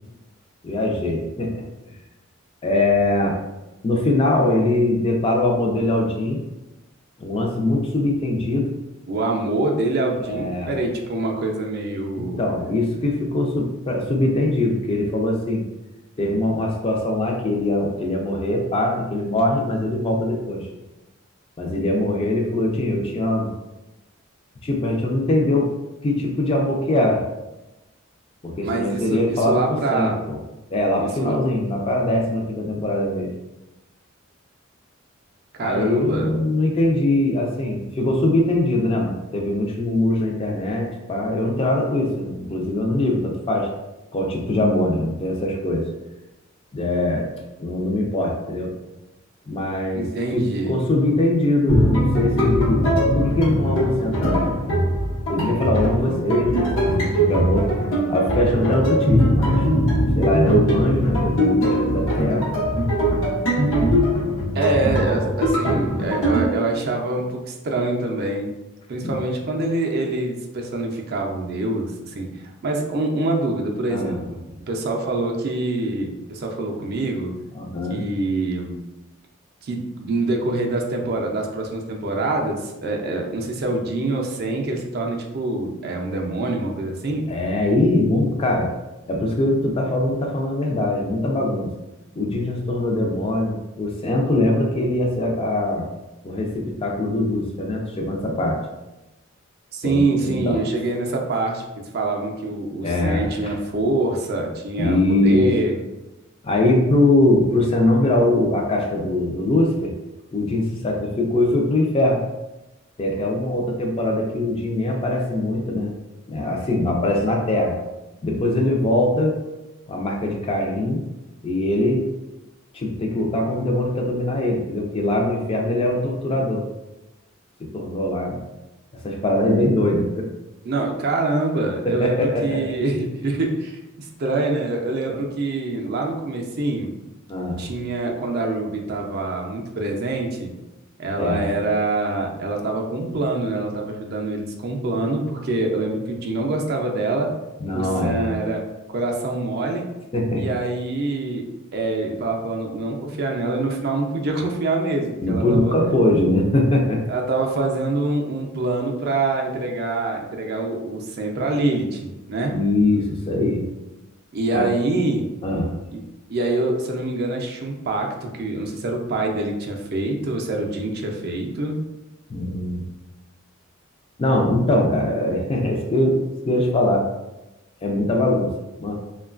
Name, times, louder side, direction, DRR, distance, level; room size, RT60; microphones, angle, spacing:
voice 1, 0.6-1.6 2.6-3.4 3.8-6.4 7.2-8.7 10.2-10.7 12.2-15.6 16.2-20.7 21.6-23.5 24.6-25.7 26.0-27.2 28.4-29.6 29.9-30.4 30.7-33.3 35.6-43.7 44.1-45.9 46.7-47.3 47.6-48.7 49.5-50.1 50.3-52.9 53.1-54.5 55.3-57.7 58.1-59.6 60.2-62.5 69.0-69.2 73.9-74.2 77.5-78.0 87.3-88.7 89.1-91.7 92.2-95.9 96.2-98.6 99.8-100.6 102.8-103.6 104.8-105.5 106.4-109.9 110.3-112.2 113.0-115.9 116.3-117.8 118.2-119.4 119.9-121.0 121.4-122.1 122.7-126.6 127.7-128.4 129.0-130.3 131.8-132.6 135.1-135.2 137.3-137.6 141.2-141.5 147.6-148.3 150.1-150.5 155.2-157.0 162.5-163.6 164.5-164.6 165.4-165.7 172.3-172.8 174.2-177.1 177.8-178.5 178.8-178.9, left 1 dB, 30° left, 1 dB, 0.4 m, -22 dB
voice 2, 9.1-12.5 28.6-30.1 31.0-31.4 35.6-36.3 49.9-50.8 64.5-68.5 68.9-74.4 74.7-77.3 77.9-78.7 79.6-87.2 99.7-105.8 130.7-136.9 137.6-140.5 141.0-147.3 147.7-149.9 150.3-151.5 151.7-155.8 157.1-162.6 164.3-165.3 165.9-166.0 166.3-171.8, right 2 dB, 50° right, 1 dB, 0.4 m, -25 dB
sound 1, 51.7-66.5, equal, 75° left, 0.8 m, -20 dB
3.0 x 2.2 x 2.4 m, 1.0 s
head